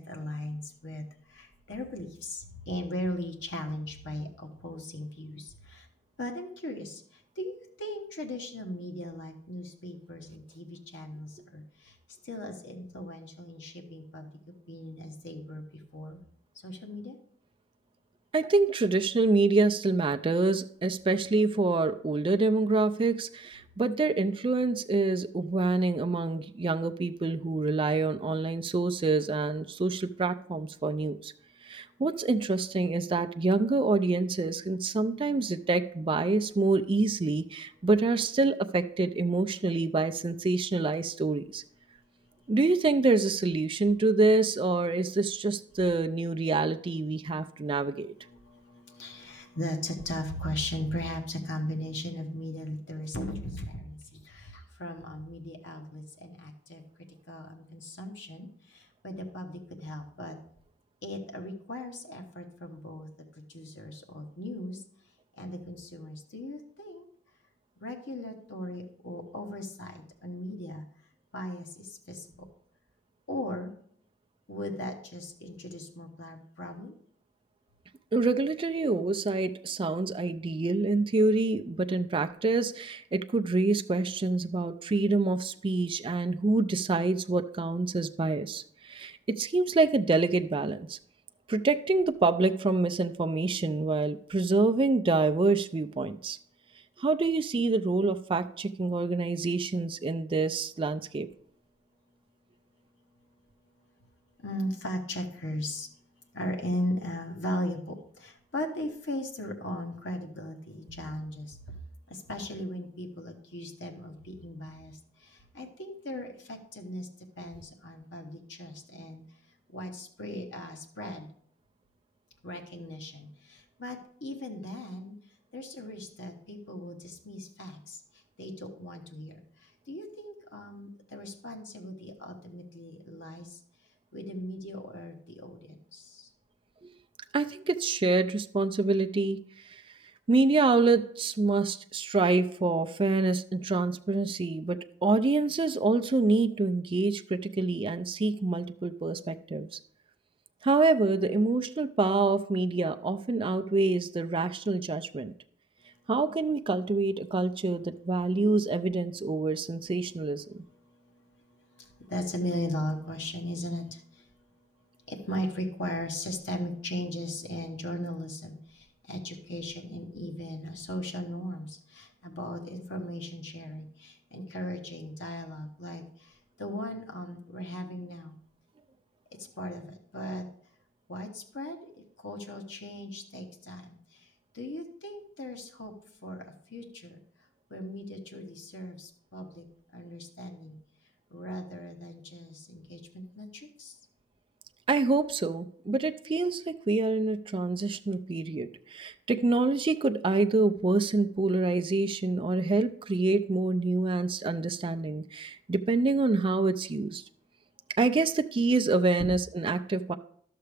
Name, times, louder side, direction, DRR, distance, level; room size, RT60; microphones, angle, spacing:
voice 1, 0.1-1.0 1.7-4.3 4.6-5.4 6.2-7.0 7.4-11.6 12.3-14.3 14.7-15.6 15.9-16.2 16.6-17.1 49.0-54.4 54.8-56.8 57.3-58.5 59.0-60.3 61.0-63.1 63.5-64.8 65.4-67.0 67.8-70.8 71.3-71.7 72.1-72.2 73.3-73.7 74.5-76.9 104.4-105.9 106.3-107.9 108.2-111.5 112.3-114.9 115.5-117.0 117.4-119.2 119.7-121.3 122.4-123.3 123.8-125.1 125.5-128.0 128.4-129.4 129.9-133.4 134.1-135.6 135.9-136.0 162.1-163.8 165.1-168.6 169.1-171.7 172.0-173.9 174.3-176.0 176.6-178.4 179.6-180.4 181.1-181.9 182.2-183.9 184.6-185.9 186.2-186.4 186.7-187.2 187.7-189.6 189.9-190.8 191.3-193.5 193.8-193.9, left 1 dB, 90° left, 3 dB, 1.1 m, -37 dB
voice 2, 18.3-31.3 31.6-41.6 42.5-48.1 78.1-91.0 91.5-96.4 97.0-101.3 137.3-139.4 140.3-149.8 150.6-155.3 156.1-160.4 194.9-207.2 208.0-210.1, right 3 dB, 30° right, 7 dB, 0.4 m, -26 dB
11.5 x 6.7 x 3.4 m, 0.62 s
head